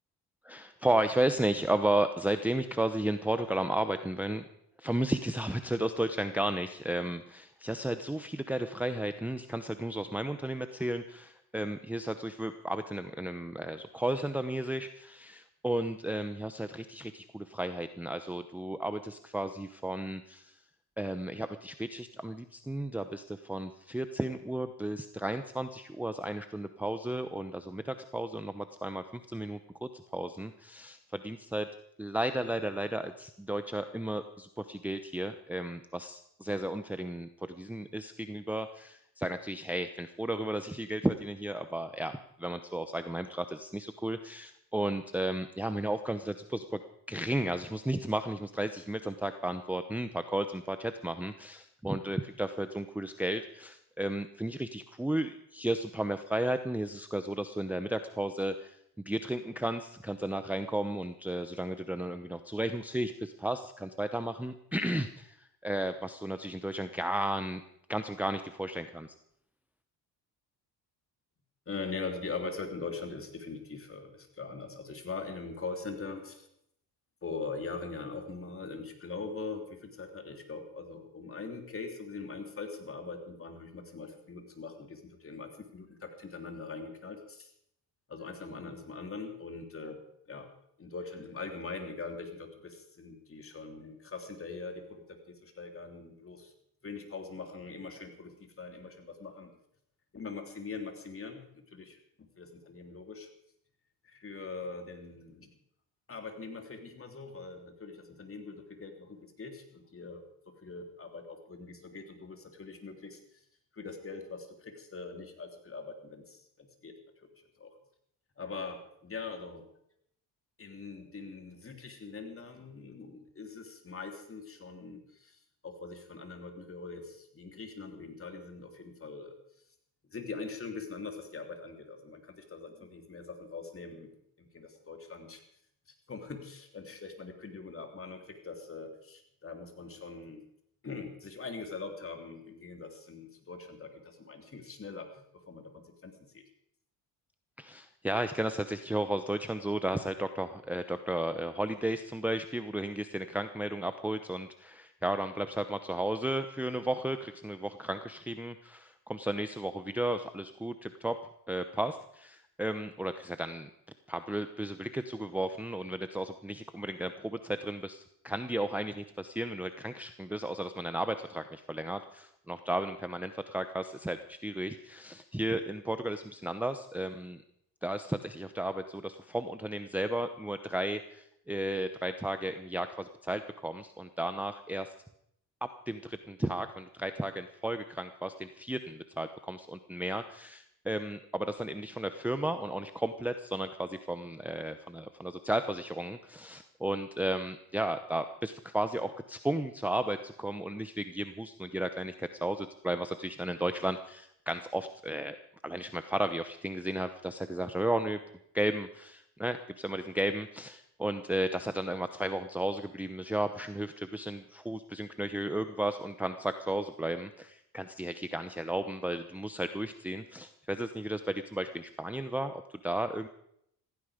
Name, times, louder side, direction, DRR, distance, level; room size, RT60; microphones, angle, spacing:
voice 1, 0.4-4.4 4.8-20.6 21.0-31.7 32.0-46.8 47.1-58.8 59.1-67.6 67.9-69.1 147.6-161.2 161.5-163.7 164.1-177.4 177.8-184.9 185.9-205.4 205.6-208.2 208.5-223.3, right 1 dB, 5° right, 8 dB, 0.9 m, -34 dB
voice 2, 71.7-76.5 77.2-87.5 88.1-90.0 90.3-90.5 90.8-95.2 95.4-96.5 96.8-99.5 100.1-101.4 101.7-102.0 102.4-103.3 104.0-105.5 106.1-110.2 110.6-113.2 113.7-116.9 117.6-117.7 118.4-119.6 120.6-125.4 125.6-129.3 130.1-134.1 134.4-135.4 136.1-140.4 140.8-145.1 145.5-145.7 146.0-146.4, left 4 dB, 35° left, 4 dB, 3.3 m, -42 dB
16.0 x 15.5 x 5.1 m, 0.72 s
cardioid pair, 90°, 39 cm